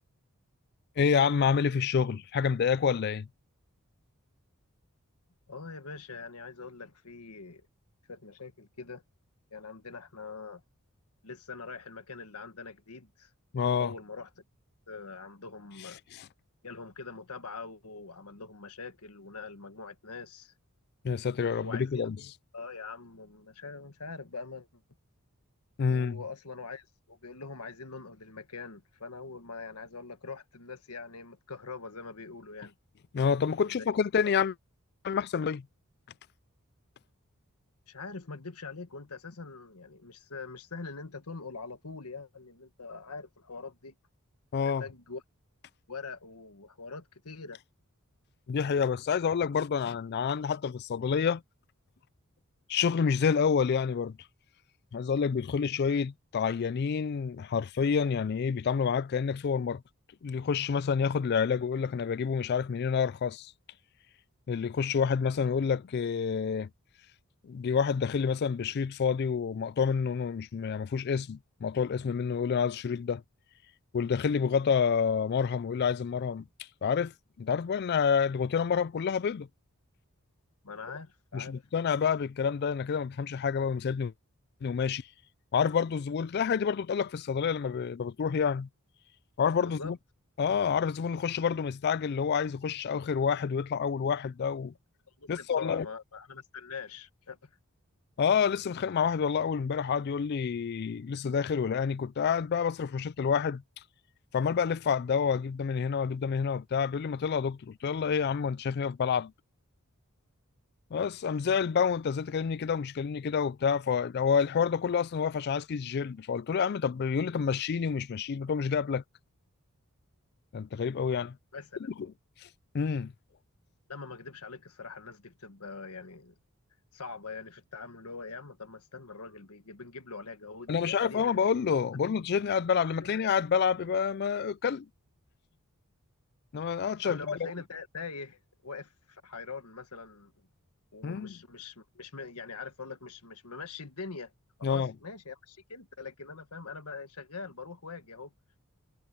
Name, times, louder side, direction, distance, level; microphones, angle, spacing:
voice 1, 1.0-3.3 13.5-13.9 21.0-22.2 25.8-26.2 33.1-34.5 35.0-35.6 44.5-44.8 48.5-51.4 52.7-54.2 54.9-59.8 60.2-63.5 64.5-66.7 67.4-73.2 73.9-76.5 76.8-77.1 77.4-79.5 81.3-84.1 84.6-85.0 85.5-88.7 89.4-90.0 90.4-94.7 95.3-95.9 98.2-103.6 104.3-109.3 110.9-119.0 120.5-121.4 122.0-122.1 122.4-122.5 122.7-123.1 130.7-134.9 136.5-137.5 141.0-141.4 144.6-144.9, left 6 dB, 45° left, 0.3 m, -28 dB
voice 2, 5.5-7.7 8.1-9.0 9.5-10.6 11.2-13.3 13.8-14.4 14.9-16.0 16.6-20.5 21.6-22.1 22.5-24.8 25.9-32.7 33.6-33.9 34.2-34.3 37.9-44.0 44.6-45.2 45.9-47.6 80.6-81.6 89.6-89.9 95.2-97.5 121.5-121.9 123.9-126.3 126.9-131.2 131.9-132.0 133.0-133.1 137.0-140.5 140.9-144.3 144.6-148.3, left 4 dB, 85° left, 1.5 m, -43 dB
head